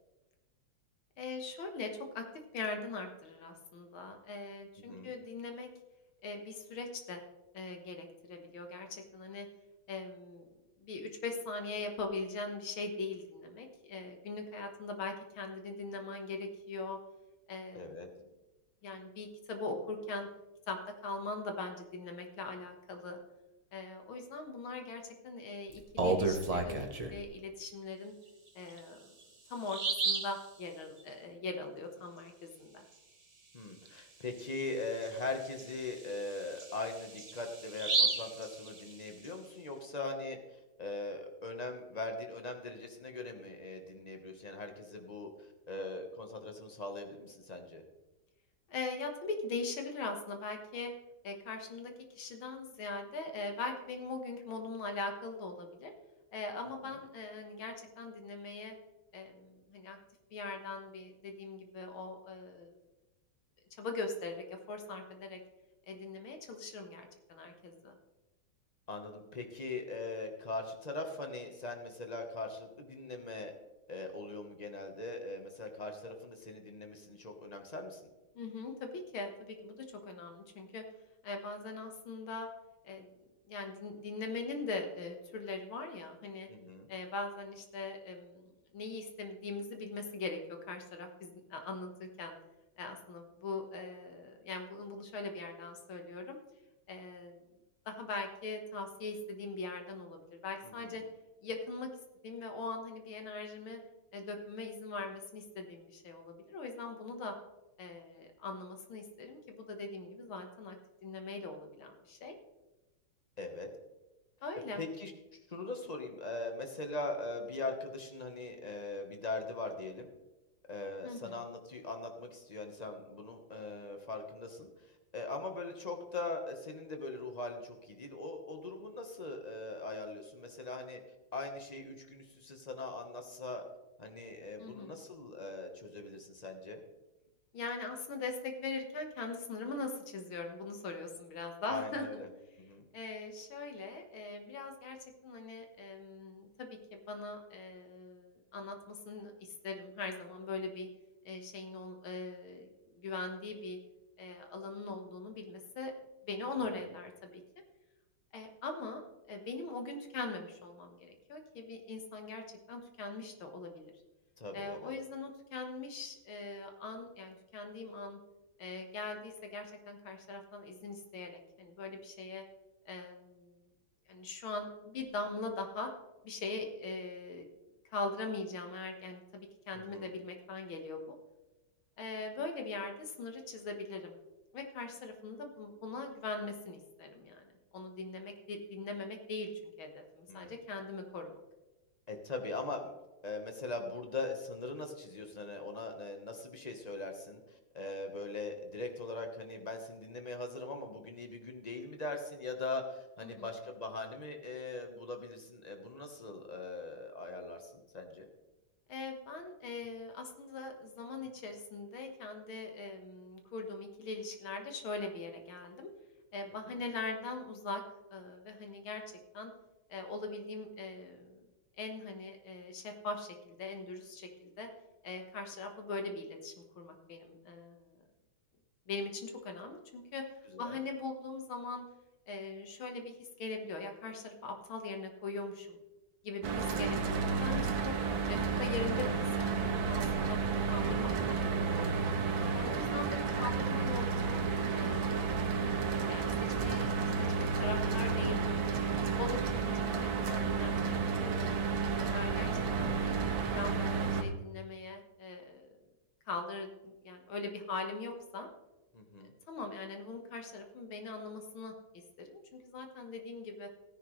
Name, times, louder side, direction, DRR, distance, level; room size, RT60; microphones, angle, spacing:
voice 1, 1.2-2.2 2.5-5.7 6.2-7.2 7.5-9.5 9.9-10.5 10.8-17.0 17.5-18.2 18.8-20.3 20.7-20.8 21.0-23.2 23.7-28.1 28.6-29.2 29.5-32.8 48.7-50.9 51.2-55.9 56.3-58.8 59.1-60.0 60.3-62.8 63.8-65.4 65.9-68.0 78.4-80.8 81.2-82.5 82.8-83.1 83.5-86.5 86.9-92.4 92.8-96.4 96.9-97.4 97.9-101.0 101.4-101.9 102.2-103.8 104.1-107.3 107.8-110.8 111.0-112.4 114.4-114.8 121.0-121.4 134.6-135.0 137.5-142.2 142.9-145.0 145.2-150.9 151.3-153.8 154.2-155.9 156.2-157.4 158.3-163.9 164.5-168.2 168.6-172.4 172.9-173.7 174.1-175.9 176.2-177.5 177.9-181.2 182.0-184.2 184.5-189.5 189.8-191.4 203.2-203.5 208.9-215.9 216.3-217.8 218.1-219.0 219.3-219.5 219.9-221.4 221.8-224.7 225.0-228.0 228.9-230.2 230.6-231.8 232.3-235.8 236.2-237.9 238.3-240.4 240.7-242.0 242.5-244.4 244.7-245.4 246.0-246.9 247.2-247.3 247.6-248.5 249.2-251.6 251.9-253.2 253.5-255.7 256.3-258.5 259.5-261.7 262.2-263.7, left 3 dB, 70° left, 5 dB, 2.2 m, -41 dB
voice 2, 17.7-18.1 33.5-47.8 56.8-56.9 68.9-73.5 73.9-78.1 86.5-86.9 100.6-101.0 113.4-113.7 114.8-120.1 120.7-124.7 125.1-131.0 131.3-133.6 134.0-136.8 141.7-142.3 142.6-142.9 156.8-156.9 164.4-164.9 179.7-180.1 190.3-190.5 192.1-192.9 193.2-208.3 216.6-216.8 230.5-230.8 236.5-236.8 258.9-259.3, left 3 dB, 30° left, 5 dB, 0.8 m, -41 dB
Bird vocalization bird call bird song, 25.7-27.2 28.7-28.8 29.2-29.3 29.7-30.4 33.9-34.0 34.4-34.5 35.0-39.3, right 3 dB, 50° right, 0.4 m, -33 dB
Mechanical fan, 236.4-254.2, right 5 dB, 65° right, 1.8 m, -32 dB
16.0 x 10.0 x 3.2 m, 1.0 s
omnidirectional pair, 2.4 m